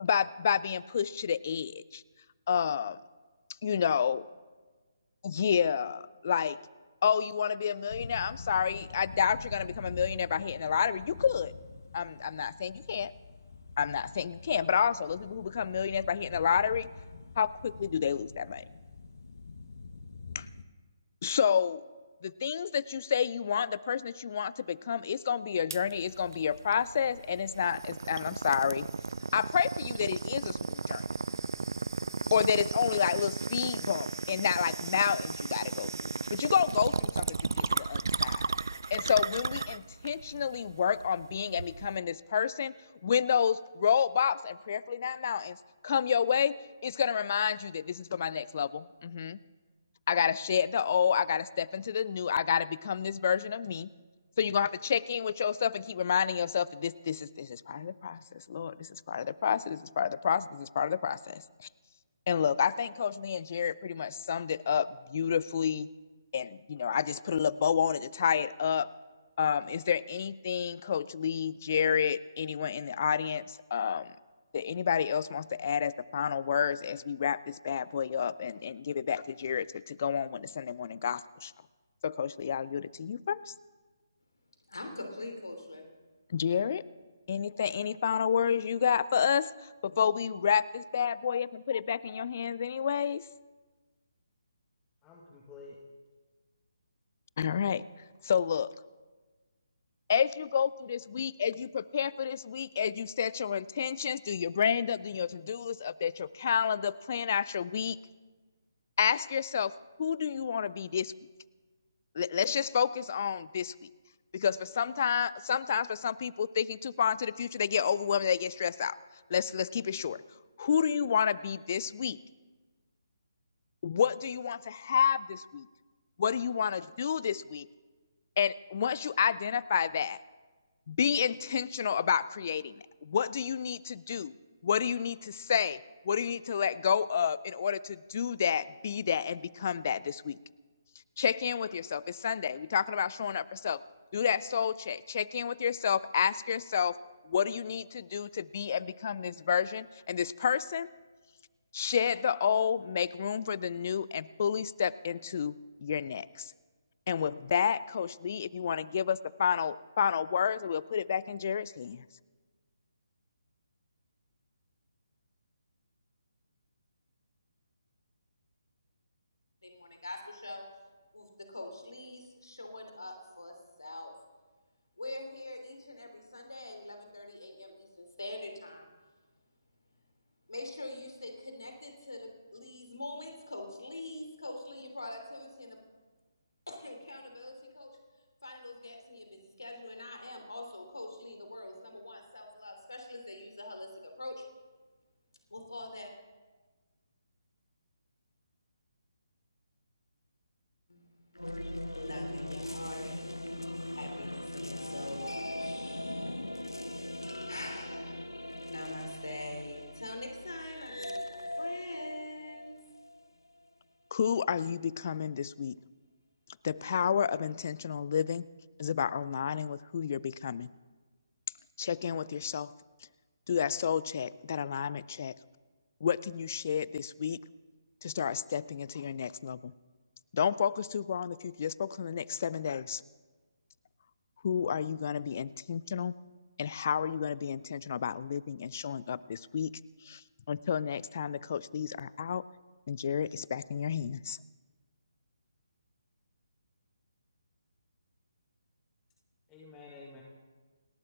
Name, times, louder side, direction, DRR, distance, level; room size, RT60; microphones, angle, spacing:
voice 1, 0.0-2.0 2.5-3.0 3.6-4.3 5.2-6.6 7.0-11.5 11.9-13.1 13.8-16.9 17.4-18.6 20.3-20.5 21.2-21.8 22.2-28.9 29.3-31.0 32.3-37.3 37.6-38.5 38.9-42.7 43.0-45.6 45.8-46.5 46.8-49.4 50.1-53.9 54.4-61.7 62.3-65.9 66.3-68.9 69.4-74.1 74.5-81.5 82.0-83.5 86.3-86.8 87.3-89.5 89.8-93.2 97.4-97.9 98.2-98.7 100.1-108.0 109.0-109.7 110.0-111.1 112.2-113.9 114.3-119.0 119.3-120.2 120.6-122.2 123.8-125.7 126.2-127.7 128.4-130.2 130.9-134.3 134.6-135.8 136.0-140.4 141.2-143.8 144.1-147.0 147.3-150.9 151.7-155.6 155.8-156.5 157.1-162.0 214.1-215.8 216.6-218.4 218.8-220.7 221.8-222.7 223.5-225.3 226.0-227.4 228.0-229.7 230.3-233.0 234.4-236.1 236.6-239.7 240.1-240.2 240.5-242.4 242.9-244.4, left 7 dB, 40° left, 20 dB, 0.4 m, -30 dB
sound 1, 7.9-20.6, left 4 dB, 55° left, 1.1 m, -45 dB
sound 2, 25.7-42.0, right 4 dB, 60° right, 0.4 m, -34 dB
voice 2, 84.7-85.9 169.6-170.6 171.1-174.1 175.0-178.9 180.5-185.8 186.7-187.9 188.4-194.4 195.5-196.1 200.9-201.1 201.9-203.2 203.9-206.8 207.2-208.2 208.6-212.8, left 2 dB, 70° left, 4 dB, 3.1 m, -43 dB
voice 3, 95.0-95.8 249.5-250.2, left 3 dB, 15° left, -2 dB, 1.9 m, -50 dB
sound 3, 201.4-213.5, left 1 dB, 85° left, 1.0 m, -39 dB
29.5 x 12.0 x 3.8 m, 1.3 s
figure-of-eight pair, 145°, 2 cm